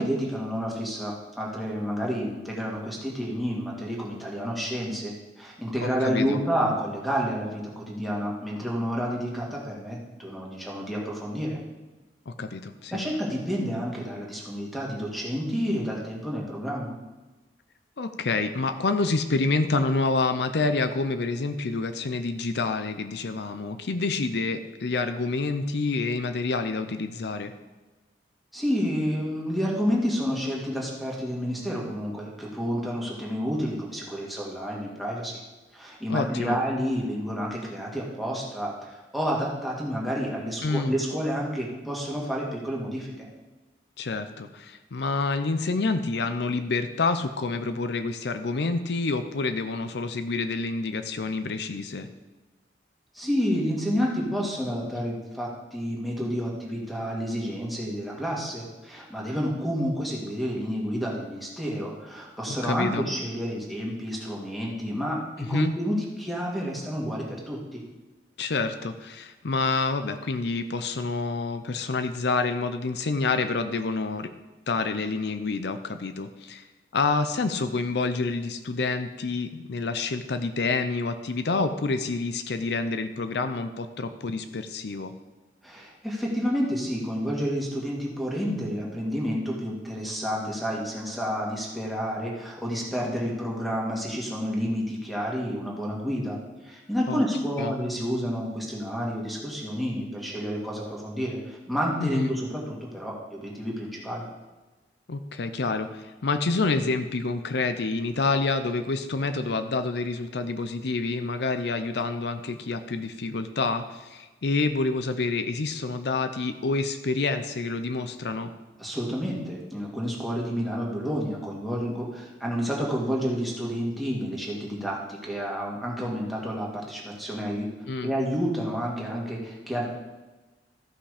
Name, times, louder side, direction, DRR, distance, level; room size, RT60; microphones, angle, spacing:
voice 1, 0.0-11.6 12.9-16.9 28.5-35.4 35.7-43.3 53.1-67.8 85.6-96.4 96.6-104.3 118.8-127.7 128.0-129.9, equal, ahead, -4 dB, 2.0 m, -30 dB
voice 2, 5.8-6.4 12.3-13.0 18.0-27.5 36.1-36.6 40.6-40.9 44.0-52.1 62.6-63.0 65.5-65.7 68.4-74.3 74.7-76.7 76.9-85.1 97.1-97.2 97.6-97.7 102.0-102.3 105.1-118.5 127.9-128.1, left 3 dB, 70° left, 9 dB, 0.6 m, -28 dB
14.0 x 5.7 x 5.0 m, 1.2 s
head